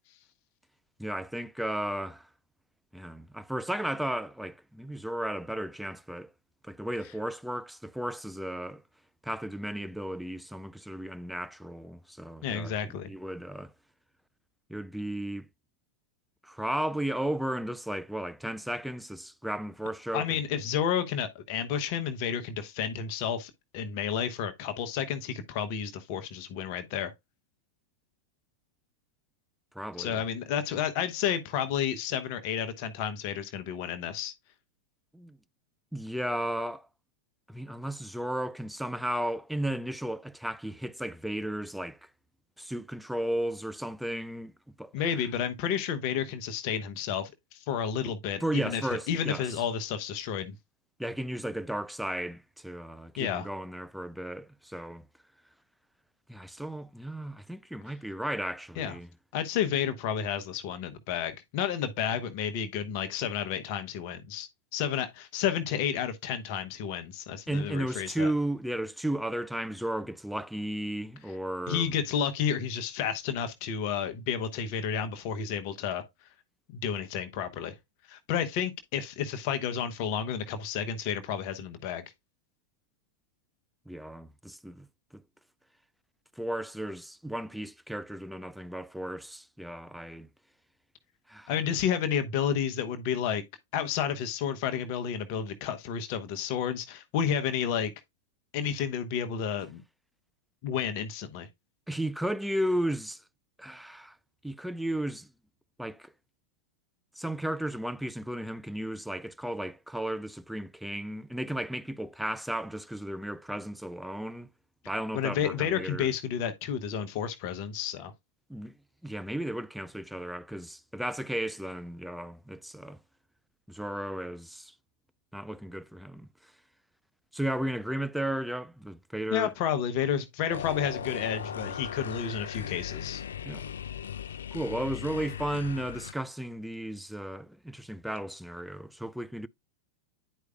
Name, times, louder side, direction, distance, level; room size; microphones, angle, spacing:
voice 1, 1.0-2.3 2.9-6.3 6.6-8.8 9.2-13.7 14.7-15.5 16.4-20.4 29.8-30.2 35.1-35.4 35.9-36.9 37.5-42.0 42.6-44.5 44.8-44.9 48.4-49.5 51.0-55.1 56.3-59.1 67.5-71.9 83.9-84.9 85.1-85.2 86.4-90.3 91.3-91.5 101.9-103.2 103.6-104.2 104.4-105.3 105.8-106.1 107.2-114.5 114.9-116.1 118.5-118.7 119.0-123.0 123.7-124.7 125.3-126.3 127.3-129.5 133.4-133.6 134.5-139.5, right 1 dB, ahead, 0.5 m, -34 dB
voice 2, 12.4-13.1 20.1-27.1 30.0-34.3 44.9-50.6 53.2-53.5 58.8-59.0 59.3-68.3 71.7-76.0 76.7-77.7 78.1-82.0 91.5-93.4 93.7-97.9 98.5-99.8 100.6-101.5 115.1-118.1 129.3-133.2, left 8 dB, 45° left, 0.9 m, -31 dB
sound 1, 130.5-136.1, left 9 dB, 65° left, 0.4 m, -38 dB
10.5 x 4.7 x 2.2 m
figure-of-eight pair, 90°, 0 cm